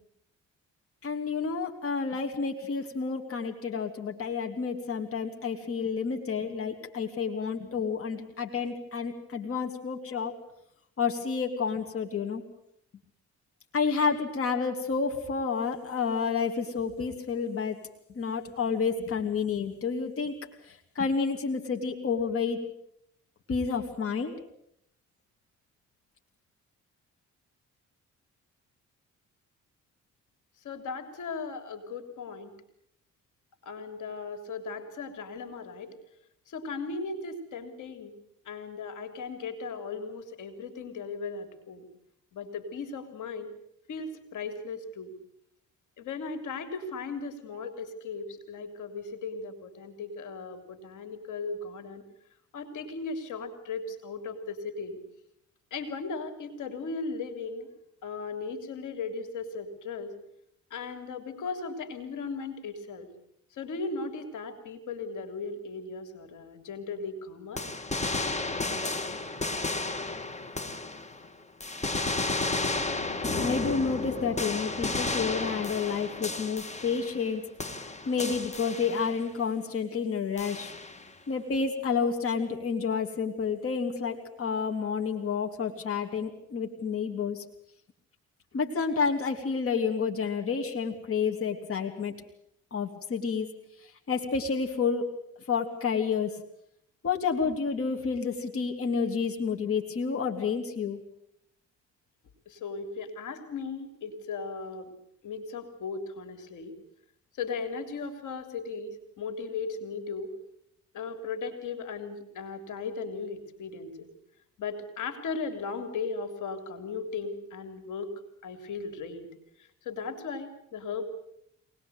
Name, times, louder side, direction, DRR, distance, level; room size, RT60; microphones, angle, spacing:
voice 1, 1.0-10.3 11.0-12.4 13.7-17.8 18.1-20.3 20.7-22.6 23.5-24.3 73.4-77.4 78.1-80.7 81.3-87.4 88.5-92.1 92.7-93.5 94.1-95.1 95.5-96.4 97.0-101.0, left 5 dB, 50° left, 3 dB, 2.9 m, -30 dB
voice 2, 30.6-32.5 33.6-35.9 36.5-38.1 38.4-41.9 42.3-43.5 43.9-45.1 46.0-52.0 52.5-55.0 55.7-57.7 58.0-60.1 60.7-63.1 63.6-67.6 102.5-104.9 105.2-106.7 107.4-110.3 110.9-114.1 114.6-118.1 118.4-119.3 119.8-121.0, left 4 dB, 80° left, 8 dB, 3.3 m, -37 dB
sound 1, 67.6-71.3 71.6-77.3 77.6-79.3 80.4-81.1, left 2 dB, 20° left, 2.0 m, -33 dB
24.0 x 19.5 x 8.1 m, 0.73 s
cardioid pair, 90°, 30 cm